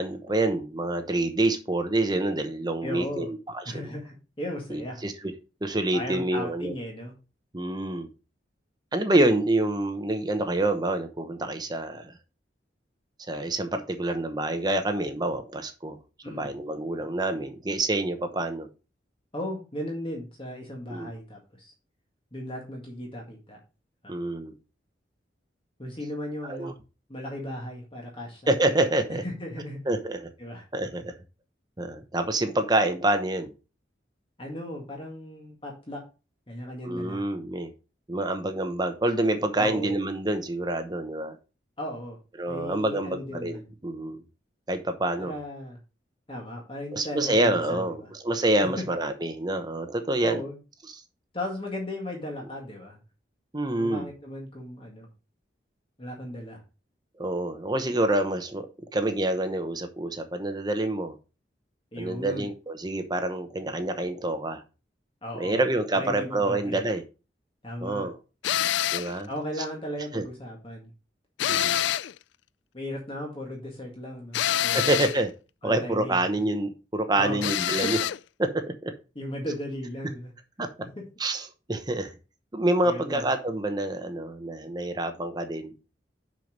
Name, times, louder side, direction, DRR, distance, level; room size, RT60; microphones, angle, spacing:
voice 1, 0.0-3.8 4.7-5.3 5.6-6.7 7.5-8.1 8.9-12.1 13.3-16.0 16.3-18.7 20.9-21.1 24.1-24.5 26.5-26.7 28.5-29.2 29.9-30.3 30.7-31.1 31.8-33.5 36.8-37.7 38.1-41.3 42.4-44.2 44.7-45.3 46.9-50.4 53.5-54.1 57.2-58.7 58.9-61.1 62.0-64.6 65.3-67.0 67.8-68.2 68.9-69.3 70.1-70.2 71.5-71.8 74.7-75.3 75.6-78.0 78.4-78.9 80.6-80.7 81.2-82.1 82.5-85.8, right 1 dB, 25° right, 7 dB, 0.8 m, -27 dB
voice 2, 2.8-3.3 3.7-5.0 5.9-7.1 16.2-16.5 19.3-21.7 22.3-23.6 24.0-24.1 25.8-26.7 27.1-28.4 29.1-29.8 30.4-30.6 34.4-36.0 36.5-37.2 39.6-40.0 41.8-42.2 42.5-43.7 45.2-45.8 46.3-48.1 48.6-48.8 50.2-50.6 51.3-53.0 53.8-55.1 56.0-56.6 61.9-62.5 65.2-66.9 67.6-68.1 69.3-70.9 72.7-75.0 75.6-76.2 77.2-77.9 79.2-80.3 80.8-81.0 82.8-83.3, left 1 dB, 30° left, -1 dB, 1.9 m, -36 dB
sound 1, 68.4-69.2 71.4-72.2 74.3-75.2 77.4-78.2, left 11 dB, 85° left, 0.3 m, -26 dB
6.3 x 5.8 x 5.1 m, 0.32 s
head